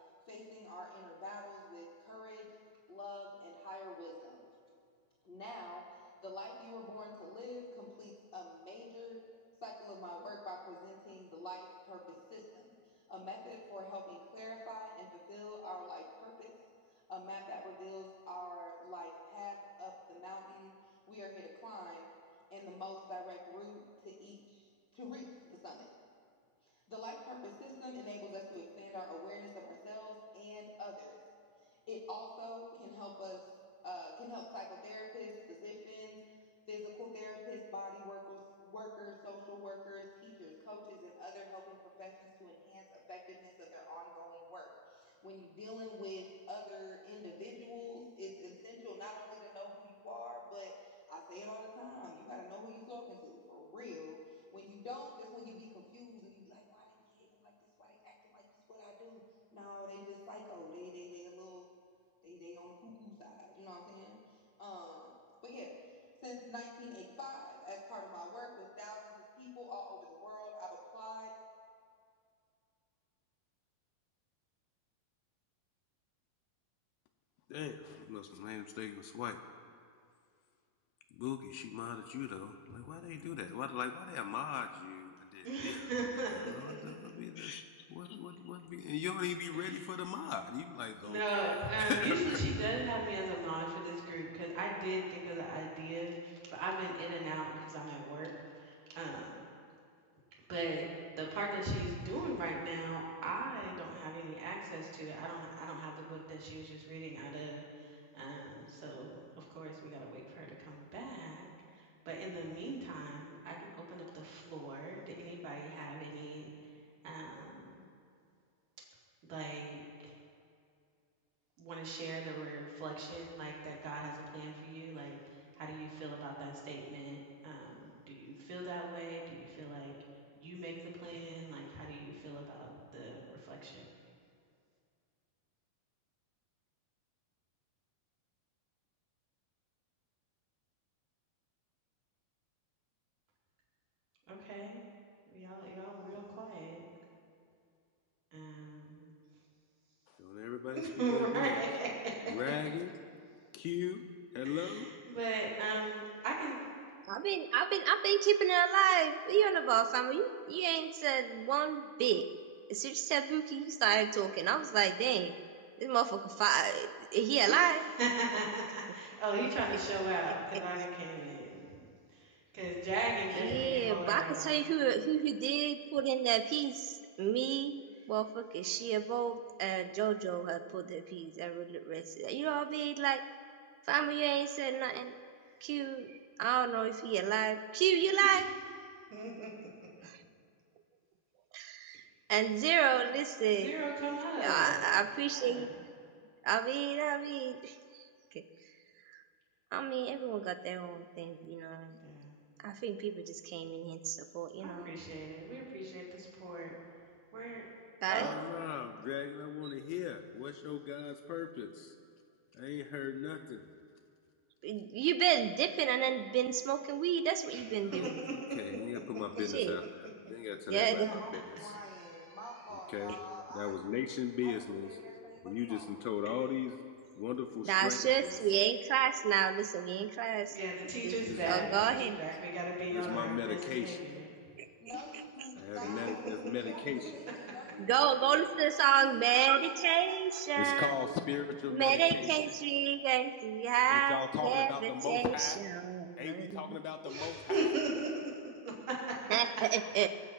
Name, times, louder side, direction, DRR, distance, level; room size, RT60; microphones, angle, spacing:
voice 1, 0.2-2.5 2.9-4.4 5.2-9.2 9.6-16.5 16.9-22.1 22.5-25.9 26.6-31.2 31.6-33.4 33.8-36.2 36.7-58.4 58.7-59.2 59.5-61.7 62.2-65.1 65.4-65.8 66.2-71.3 220.8-223.8 224.4-226.0 234.8-240.4 242.0-242.2, left 1 dB, 65° left, -4 dB, 1.1 m, -48 dB
voice 2, 77.5-79.4 81.1-85.9 86.3-92.4 150.1-151.6 152.3-152.9 153.5-154.0 154.4-155.0 208.1-211.9 212.5-213.6 217.8-221.7 222.9-223.2 223.5-224.9 225.4-226.8 227.2-228.4 231.2-231.8 232.9-234.1 235.6-237.1 240.6-242.3 243.9-245.6 246.2-247.7, left 10 dB, 80° left, 6 dB, 2.3 m, -39 dB
voice 3, 85.4-86.7 91.0-98.3 98.7-99.4 100.5-100.9 101.2-111.5 112.1-116.5 117.0-117.9 119.3-119.8 121.6-125.2 125.6-129.9 130.4-133.9 144.3-144.9 145.3-146.8 148.3-149.1 150.7-151.9 154.4-156.6 167.5-167.6 168.0-171.9 172.2-174.7 188.2-188.4 189.1-189.5 193.5-194.8 195.2-195.7 202.0-202.3 204.6-206.7 207.3-207.6 208.1-208.3 217.4-217.6 218.0-218.3 230.5-234.3 234.9-235.0 247.1-248.1 248.7-249.2, right 2 dB, 60° right, -3 dB, 3.7 m, -39 dB
voice 4, 157.1-162.3 162.7-165.4 165.8-167.9 173.4-183.3 183.9-185.2 185.6-188.5 190.0-190.2 191.5-192.0 192.3-193.7 194.4-195.7 196.4-198.0 198.4-198.5 199.7-201.9 202.6-205.0 208.0-208.3 214.6-218.2 219.5-219.8 220.7-221.1 227.6-230.6 231.0-231.2 231.5-232.2 234.6-234.7 237.8-240.9 241.7-246.8 249.3-250.1, right 11 dB, 90° right, 11 dB, 2.6 m, -31 dB
22.5 x 8.0 x 5.9 m, 2.3 s
omnidirectional pair, 4.4 m